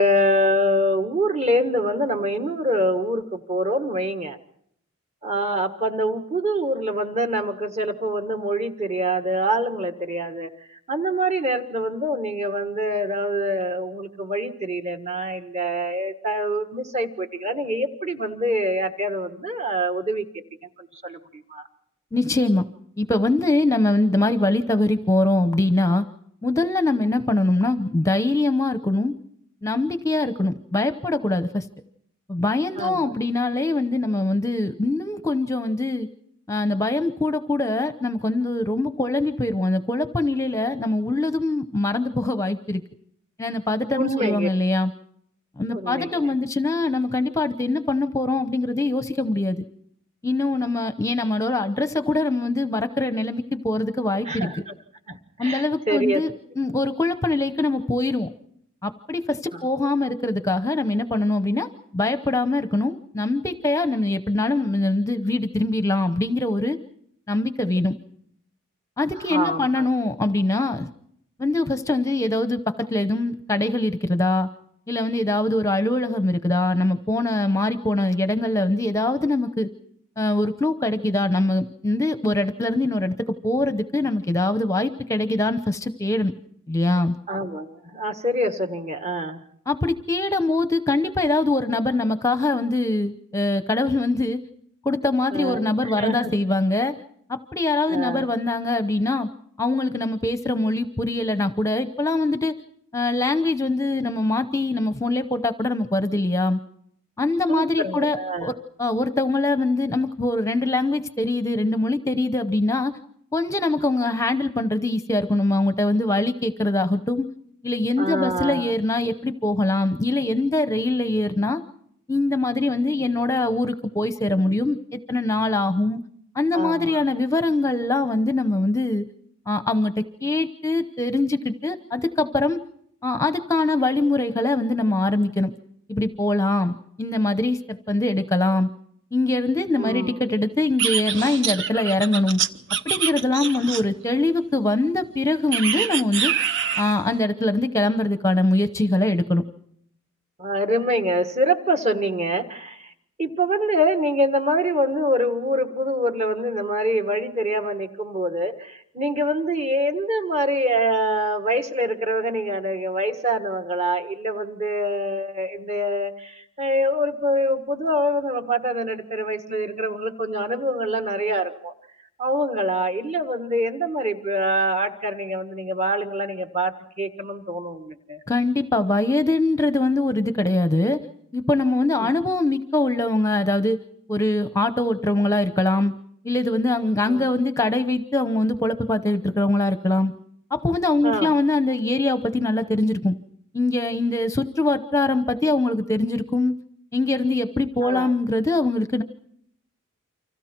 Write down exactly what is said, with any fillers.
ஊர்லேருந்து வந்து நம்ம இன்னொரு ஊருக்கு போறோம்னு வைங்க. ஆ அப்ப அந்த உ- புது ஊர்ல வந்து நமக்கு சிலப்போ வந்து மொழி தெரியாது, ஆளுங்கள தெரியாது. அந்த மாரி நேரத்துல வந்து நீங்க வந்து ஏதாவது உங்களுக்கு வழி தெரியலன்னா, இல்ல த மிஸ் ஆயி போயிட்டீங்கன்னா, நீங்க எப்படி வந்து யார்ட்டயாவது வந்து அ உதவி கேட்பீங்கன்னு கொஞ்சம் சொல்ல முடியுமா? நிச்சயமா. இப்ப வந்து நம்ம வந்து இந்த மாரி வழி தவறி போறோம் அப்டின்னா, முதல்ல நம்ம என்ன பண்ணணும்னா, தைரியமா இருக்கணும். நம்பிக்கையா இருக்கணும். பயப்படக்கூடாது ஃபர்ஸ்ட்டு. பயந்தோம் ஆமா. அப்டின்னாலே வந்து நம்ம வந்து இன்னும் கொஞ்சம் வந்து அ அந்த பயம் கூட கூட நமக்கு வந்து ரொம்ப குழம்பி போயிருவோம். அந்த குழப்ப நிலையில நம்ம உள்ளதும் மறந்து போக வாய்ப்பு இருக்கு. ஏன்னா அந்த பதட்டம்னு உண்மைங்க, சொல்லுவாங்க இல்லையா? அந்த உண்மைங்க. பதட்டம் வந்துச்சுன்னா, நம்ம கண்டிப்பா அடுத்து என்ன பண்ண போறோம் அப்டிங்கிறதே யோசிக்க முடியாது. இன்னும் நம்ம ஏன் நம்மளோட அட்ரஸ கூட நம்ம வந்து மறக்கிற நிலைமைக்கு போறதுக்கு வாய்ப்பு இருக்கு. அந்த அளவுக்கு சரியா வந்து ம் ஒரு குழப்ப நிலைக்கு நம்ம போயிருவோம். அப்படி ஃபர்ஸ்ட்டு சொ போகாம இருக்கிறதுக்காக நம்ம என்ன பண்ணணும் அப்படின்னா, பயப்படாம இருக்கணும். நம்பிக்கையா நம்ம எப்படினாலும் நம்ம வந்து வீடு திரும்பிர்லாம் அப்படிங்கிற ஒரு நம்பிக்கை வேணும். அதுக்கு என்ன ஆமா. பண்ணணும் அப்படின்னா, வந்து ஃபர்ஸ்ட்டு வந்து ஏதாவது பக்கத்துல எதுவும் கடைகள் இருக்கிறதா? இல்ல வந்து ஏதாவது ஒரு அலுவலகம் இருக்குதா? நம்ம போன மாறி போன இடங்கள்ல வந்து ஏதாவது நமக்கு அ ஒரு க்ளூ கிடைக்குதா? நம்ம வந்து ஒரு இடத்துல இருந்து இன்னொரு இடத்துக்கு போறதுக்கு நமக்கு ஏதாவது வாய்ப்பு கிடைக்குதான்னு ஃபர்ஸ்ட்டு தேடணும். இல்லையா? ஆமாங்க. ஆ சரியா சொன்னீங்க. ஆ. அப்படி தேடம்போது கண்டிப்பா ஏதாவது ஒரு நபர் நமக்காக வந்து அ கடவுள் வந்து குடுத்த மாதிரி ஒரு நபர் வரதா செய்வாங்க. அப்படி யாராவது நபர் ஆ. வந்தாங்க அப்படின்னா, அவங்களுக்கு நம்ம பேசுற மொழி புரியலனா கூட இப்பலாம் வந்துட்டு அ லேங்குவேஜ் வந்து நம்ம மாத்தி நம்ம ஃபோன்லயே போட்டா கூட நமக்கு வருது இல்லையா? அந்த மாதிரி கூட சூப்பருங்க. ஒரு அ ஒருத்தவங்கள வந்து நமக்கு ஒரு ரெண்டு லேங்குவேஜ் தெரியுது, ரெண்டு மொழி தெரியுது அப்டின்னா, கொஞ்சம் நமக்கு அவங்க ஹேண்டில் பண்றது ஈஸியா இருக்கும். நம்ம அவங்கட்ட வந்து வழி கேட்கறதாகட்டும், இல்ல எந்த பஸ்ஸுல ஆ. ஏறுனா எப்படி போகலாம்? இல்ல எந்த ரயில்ல ஏறுனா, இந்த மாதிரி வந்து என்னோட ஊருக்கு போய் சேர முடியும். எத்தன நாள் ஆகும்? அந்த ஆமா. மாதிரியான விவரங்கள்லாம் வந்து நம்ம வந்து அ அவங்கட்ட கேட்டு தெரிஞ்சுக்கிட்டு, அதுக்கப்புறம் அ அதுக்கான வழிமுறைகள வந்து நம்ம ஆரம்பிக்கணும். இப்படி போலாம். இந்த மாதிரி ஸ்டெப் வந்து எடுக்கலாம். இங்கேருந்து இந்த மாரி ம். டிக்கெட் எடுத்து இங்க ஏறுனா இந்த இடத்துல இறங்கணும். அப்படிங்கிறதெல்லாம் வந்து ஒரு தெளிவுக்கு வந்த பிறகு வந்து நம்ம வந்து ஆ அந்த இடத்துல இருந்து கிளம்புறதுக்கான முயற்சிகள எடுக்கணும். அருமைங்க. சிறப்பா சொன்னீங்க. இப்ப வந்து நீங்க இந்த மாதிரி வந்து ஒரு ஊரு புது ஊர்ல வந்து இந்த மாரி வழி தெரியாம நிக்கும்போது, நீங்க வந்து எந்த மாரி அ வயசுல இருக்கிறவங்க நீங்க நீங்க வயசானவங்களா? இல்ல வந்து இந்த அ ஒரு பொ பொதுவாவே வந்து நம்ம பார்த்தா அந்த நடுத்தர வயசுல இருக்கிறவங்களுக்கு கொஞ்சம் அனுபவங்கள்லாம் நெறையா இருக்கும். அவங்களா? இல்ல வந்து எந்த மாரி ப ஆட்கார நீங்க வந்து நீங்க ஆளுங்களா நீங்க பார்த்து கேட்கணும்னு தோணும் உங்களுக்கு? கண்டிப்பா. வயதுன்றது வந்து ஒரு இது கிடையாது. இப்போ நம்ம வந்து ம். அனுபவம் மிக்க உள்ளவங்க, அதாவது ஒரு ஆட்டோ ஓட்டுறவங்களா இருக்கலாம். இல்ல இது வந்து அங்க அங்க ம். வந்து கடை வைத்து அவங்க வந்து பொழப்பு பார்த்துக்கிட்டு இருக்கிறவங்களா இருக்கலாம். அப்போ வந்து ஆ. அவங்களுக்குலாம் வந்து அந்த ஏரியாவ பத்தி நல்லா தெரிஞ்சிருக்கும். இங்க இந்த சுற்று வட்டாரம் பத்தி அவங்களுக்கு தெரிஞ்சிருக்கும். எங்கேருந்து எப்படி ஆ. போலாம்ங்கிறது அவங்களுக்கு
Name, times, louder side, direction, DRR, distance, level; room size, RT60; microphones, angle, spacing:
voice 1, 0.0-4.4 5.2-20.3 20.8-21.7 32.8-33.1 43.9-44.5 45.7-46.3 54.3-54.7 55.1-56.2 59.5-59.6 69.3-69.9 87.3-89.4 95.3-96.3 97.9-98.3 107.5-108.5 118.0-118.7 126.5-127.0 139.8-140.1 143.6-143.9 150.4-152.9 153.2-171.7 172.2-178.2 182.0-182.1 187.1-187.3 191.0-191.4 197.8-198.1, equal, 30° right, 6 dB, 1.7 m, -25 dB
voice 2, 22.1-22.6 23.0-26.0 26.4-29.1 29.6-31.7 32.3-36.1 36.5-42.8 43.4-44.9 45.6-49.6 50.2-54.5 55.4-58.3 58.8-66.8 67.3-68.0 69.0-70.9 71.4-74.5 74.9-79.7 80.2-83.2 83.4-86.3 86.7-87.2 89.7-94.4 94.8-96.9 97.3-99.3 99.6-102.6 102.9-106.6 107.2-112.9 113.3-117.3 117.6-121.6 122.1-126.0 126.3-129.0 129.5-129.9 130.2-132.6 133.0-135.5 135.9-138.7 139.1-142.4 142.8-146.3 146.8-149.4 178.3-181.0 181.3-183.8 184.1-185.9 186.2-190.1 190.5-193.1 193.5-196.5 196.9-199.0, left 2 dB, 15° left, 10 dB, 0.8 m, -23 dB
sound 1, 140.8-144.0 145.5-147.0, right 8 dB, 60° right, 0.9 m, -25 dB
29.5 x 25.5 x 4.5 m, 0.70 s
head